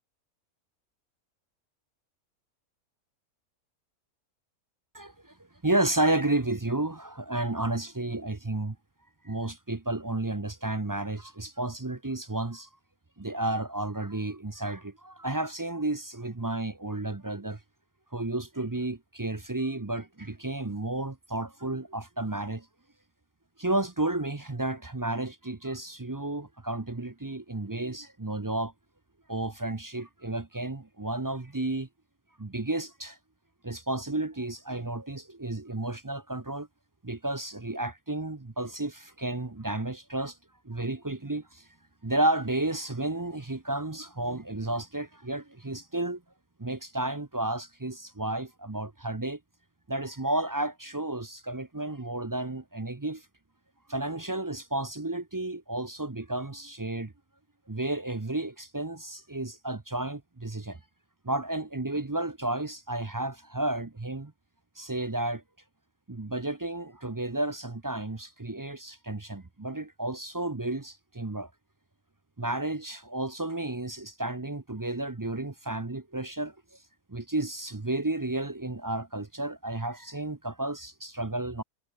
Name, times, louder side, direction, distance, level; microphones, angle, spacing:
voice 1, 4.9-5.3 5.6-8.8 9.2-12.7 13.2-17.6 18.1-22.7 23.6-28.7 29.3-31.9 32.4-33.2 33.6-36.7 37.0-40.4 40.6-41.6 42.0-46.2 46.6-49.4 49.9-53.2 53.9-57.1 57.7-60.8 61.2-64.3 64.8-65.4 66.1-71.5 72.4-76.5 77.1-81.6, right 2 dB, 20° right, 0.5 m, -32 dB
omnidirectional pair, 1.6 m